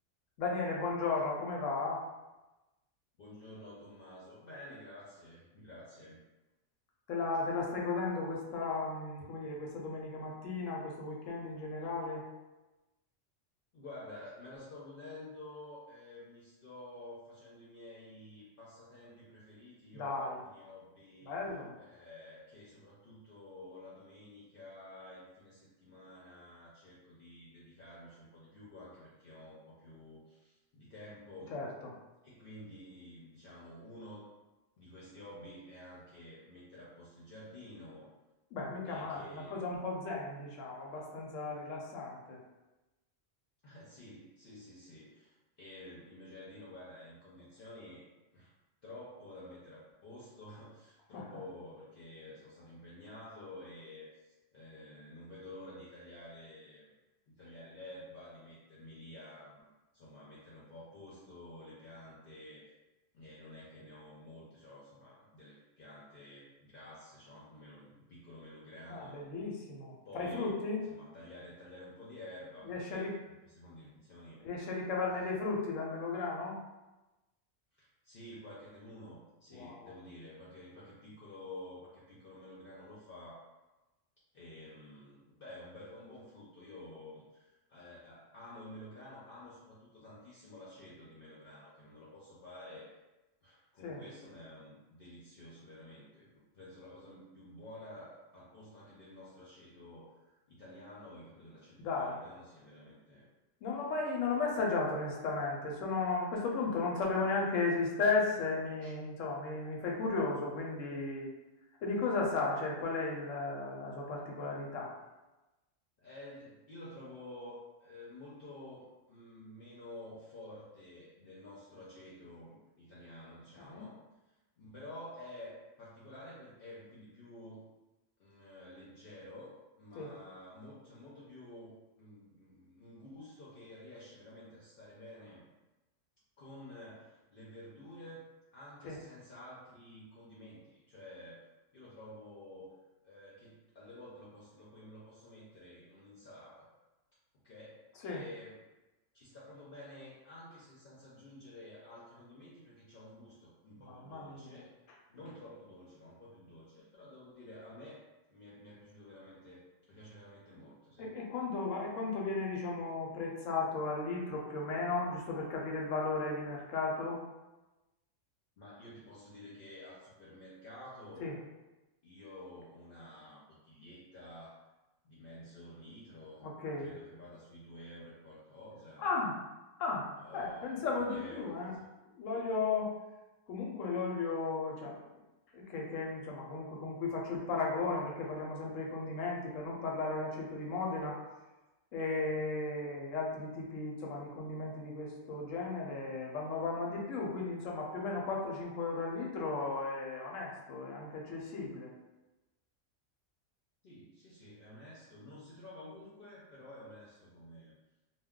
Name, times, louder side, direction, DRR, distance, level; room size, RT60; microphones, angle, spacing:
voice 1, 0.4-2.0 7.1-12.2 19.9-20.4 21.3-21.7 31.5-31.9 38.5-42.4 51.1-51.2 68.9-70.8 72.7-73.1 74.4-76.6 79.5-79.8 93.8-94.0 101.8-102.2 103.6-111.3 111.8-114.9 123.6-123.8 129.9-130.1 138.8-139.0 148.0-148.2 153.9-154.4 161.0-167.2 171.2-171.4 176.4-176.9 179.0-179.4 179.8-181.7 182.1-183.0 183.5-185.1 185.5-191.2 191.9-201.9, left 3 dB, 90° left, -2 dB, 1.0 m, -35 dB
voice 2, 3.2-6.2 13.7-21.3 21.8-31.6 32.2-34.3 34.8-38.1 38.9-39.6 43.6-48.1 48.3-48.5 48.8-56.8 57.3-62.7 63.1-69.3 70.0-74.4 77.7-83.4 84.3-93.0 93.4-96.3 96.5-103.2 108.8-108.9 116.0-124.0 124.6-127.6 128.2-135.4 136.4-141.5 141.7-142.7 143.0-146.7 147.4-148.6 149.1-154.7 155.1-161.1 168.6-171.3 172.0-174.7 175.0-176.5 176.8-179.1 180.2-181.9 203.8-207.8, left 1 dB, 60° left, -6 dB, 0.7 m, -51 dB
2.2 x 2.2 x 3.5 m, 1.1 s
omnidirectional pair, 1.3 m